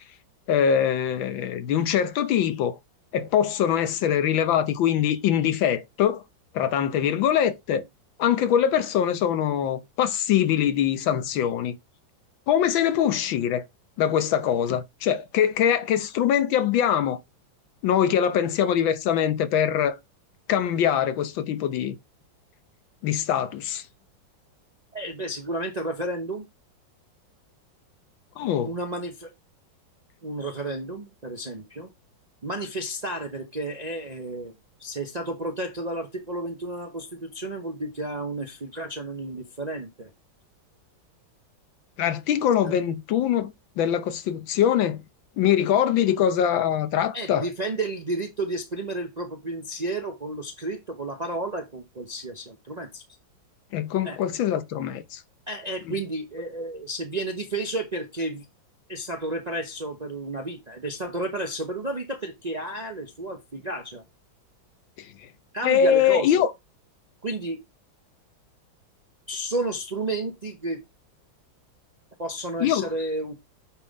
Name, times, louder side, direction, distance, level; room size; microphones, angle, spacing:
voice 1, 0.5-2.8 3.1-6.2 6.5-7.8 8.2-11.8 12.5-13.6 14.0-17.2 17.8-20.0 20.5-22.0 23.0-23.8 28.4-28.7 42.0-45.0 45.4-47.4 53.7-55.2 55.9-56.0 65.6-66.5 72.6-72.9, left 9 dB, 80° left, 1.6 m, -23 dB
voice 2, 24.9-26.5 28.6-29.3 30.2-31.9 32.4-40.1 42.6-42.8 47.1-53.0 54.0-54.2 55.5-58.5 58.9-64.0 65.5-66.4 67.2-67.6 69.3-70.8 72.2-73.4, right 2 dB, 45° right, 0.5 m, -32 dB
8.8 x 3.7 x 3.9 m
omnidirectional pair, 2.1 m